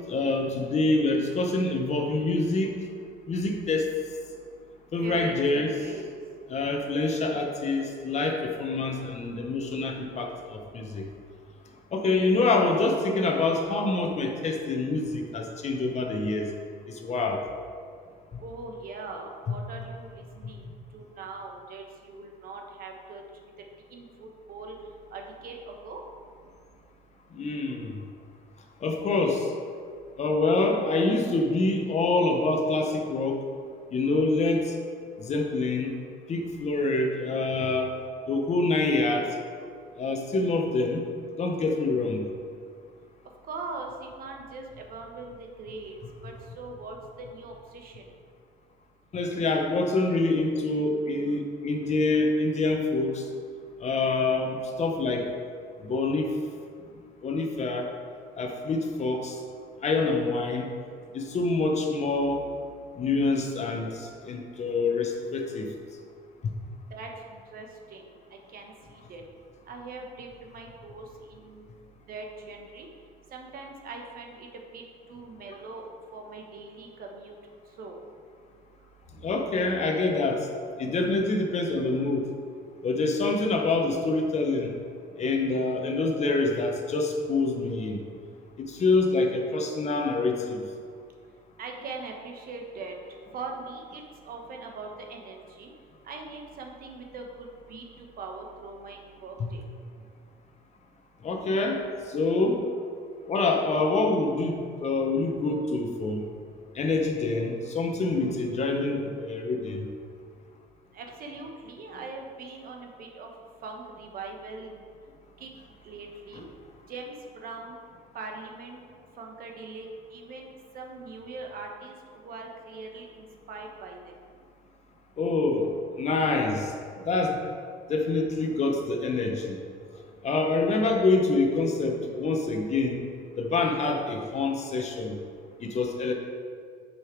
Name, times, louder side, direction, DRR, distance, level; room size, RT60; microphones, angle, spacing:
voice 1, 0.1-2.7 3.3-3.9 4.9-5.7 6.5-11.0 11.9-16.5 16.9-17.4 18.3-18.4 19.5-19.6 20.4-20.5 27.3-28.0 28.8-29.5 30.2-33.4 33.9-34.7 35.2-35.9 36.3-37.9 38.3-39.4 40.0-41.0 41.4-42.2 49.1-53.3 53.8-55.3 55.8-56.3 57.2-57.9 58.4-59.4 59.8-60.7 61.1-62.5 63.0-65.7 79.2-80.5 80.8-82.3 82.8-84.7 85.2-88.0 88.6-90.6 99.4-99.5 101.2-102.6 103.3-106.3 106.7-109.9 125.2-125.7 126.0-126.7 127.0-127.4 127.9-129.6 130.2-133.0 133.4-135.1 135.6-136.1, left 3 dB, 40° left, 3 dB, 1.0 m, -26 dB
voice 2, 5.0-6.2 18.4-20.7 20.9-23.2 23.9-24.8 25.1-26.0 43.5-45.9 46.2-48.1 66.9-69.2 69.7-71.7 72.1-72.9 73.3-74.8 75.1-75.8 76.1-77.4 77.8-78.0 91.6-92.9 93.3-95.7 96.0-99.6 110.9-113.3 113.6-114.8 115.4-115.5 115.8-116.5 116.9-117.8 118.1-118.8 119.2-120.5 120.7-121.9 122.2-124.1, right 3 dB, 60° right, 2 dB, 1.2 m, -41 dB
6.7 x 5.5 x 4.6 m, 2.1 s
cardioid pair, 110°, 17 cm